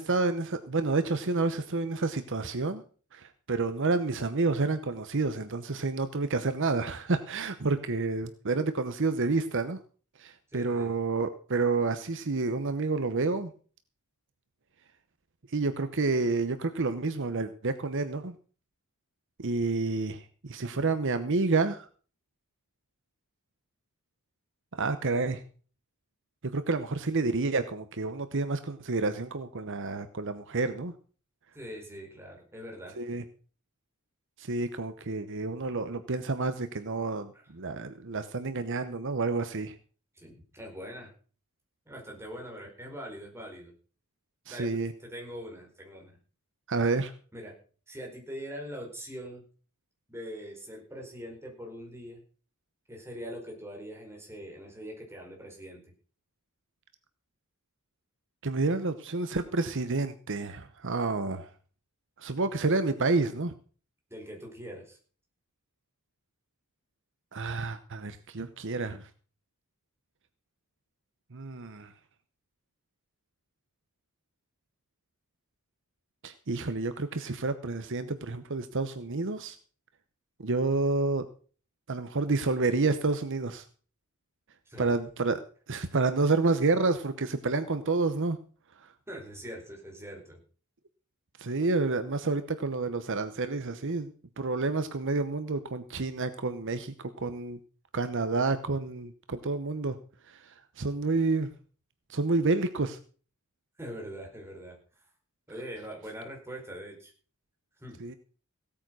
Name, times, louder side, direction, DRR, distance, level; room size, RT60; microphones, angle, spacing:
voice 1, 0.0-2.8 3.1-9.8 10.2-13.5 15.5-18.3 19.4-21.9 24.7-25.4 26.4-30.9 33.0-33.2 34.4-39.7 44.5-44.9 46.7-47.1 58.4-61.5 62.2-63.5 67.3-69.1 71.3-71.9 76.2-79.6 80.4-81.3 81.9-83.6 84.8-85.4 85.7-88.4 91.4-94.1 94.4-97.6 97.9-100.0 100.3-101.5 102.1-103.0 108.0-108.1, right 3 dB, 60° right, 10 dB, 1.0 m, -29 dB
voice 2, 10.5-10.9 31.5-33.0 37.3-37.4 40.1-41.1 41.8-43.7 44.5-46.2 47.3-47.5 47.9-49.4 50.1-52.2 52.9-55.8 64.1-65.0 84.7-84.9 85.9-86.0 89.1-90.4 103.8-104.8 105.5-107.1 107.8-108.2, equal, 10° right, 0 dB, 4.8 m, -42 dB
16.5 x 8.8 x 6.3 m, 0.41 s
head